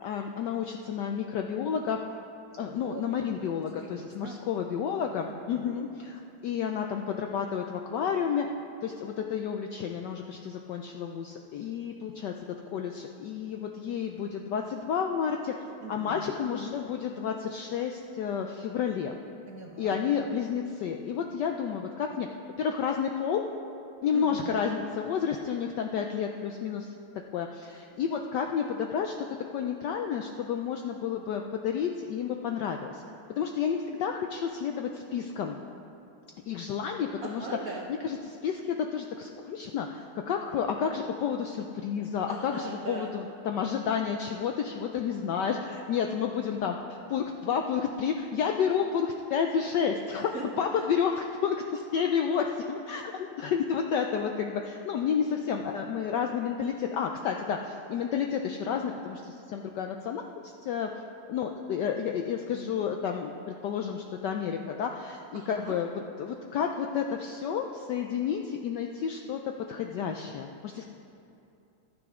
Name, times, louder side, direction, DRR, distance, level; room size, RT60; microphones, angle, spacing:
voice 1, 0.0-2.0 2.6-5.9 6.4-8.5 8.8-12.5 12.7-19.2 19.8-22.3 22.6-23.4 24.0-26.9 27.3-29.1 29.5-33.0 33.3-35.6 36.4-37.5 38.0-60.9 61.3-65.9 66.2-69.4 69.7-70.9, left 7 dB, 75° left, 3 dB, 1.0 m, -31 dB
voice 2, 2.6-3.0 3.7-4.4 5.3-5.7 15.8-16.4 19.5-20.0 24.1-24.6 37.2-37.9 42.3-43.1 50.2-50.6 52.9-53.0 65.3-65.8 70.7-70.9, right 4 dB, 65° right, 0 dB, 0.9 m, -41 dB
15.0 x 11.5 x 3.6 m, 2.7 s
omnidirectional pair, 2.4 m